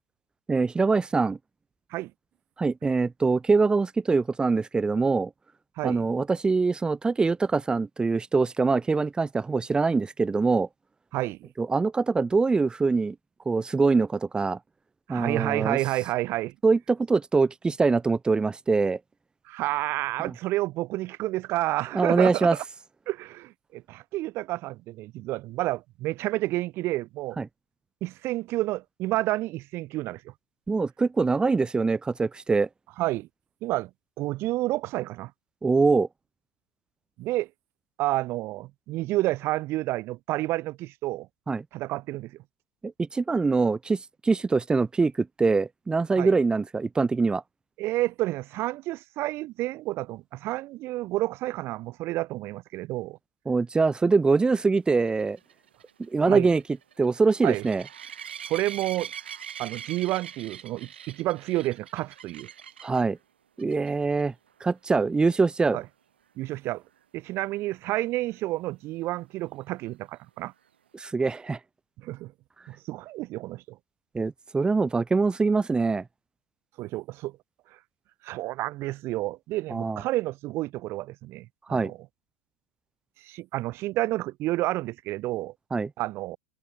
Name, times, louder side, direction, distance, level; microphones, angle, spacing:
voice 1, 0.5-1.4 2.6-5.3 5.8-10.7 11.6-13.1 13.4-14.6 15.1-15.8 16.6-19.0 21.9-22.6 27.4-27.5 30.7-32.7 35.6-36.1 41.5-41.6 42.8-47.4 53.5-55.4 56.0-56.6 57.0-57.8 62.8-63.2 63.6-64.3 64.6-65.8 70.9-71.6 74.1-76.0 79.7-80.0 81.7-81.9 85.7-85.9, right 4 dB, 15° right, 3.0 m, -23 dB
voice 2, 5.8-6.1 11.1-11.5 15.1-16.5 19.5-22.5 23.1-27.4 28.0-30.3 33.0-33.3 33.6-33.9 34.2-35.3 37.2-37.5 38.0-41.3 41.7-42.4 46.2-46.3 47.8-53.2 56.2-56.5 57.4-57.6 58.5-59.1 59.6-62.5 65.7-65.8 66.4-66.8 67.1-70.5 72.0-72.3 72.7-73.8 76.8-77.3 78.2-82.0 83.2-85.5 86.0-86.4, right 17 dB, 50° right, 2.3 m, -30 dB
sound 1, 55.1-63.0 63.6-63.9 64.2-64.3 64.7-64.8 68.3-68.4, right 8 dB, 90° right, 5.1 m, -42 dB
hypercardioid pair, 95°, 6 cm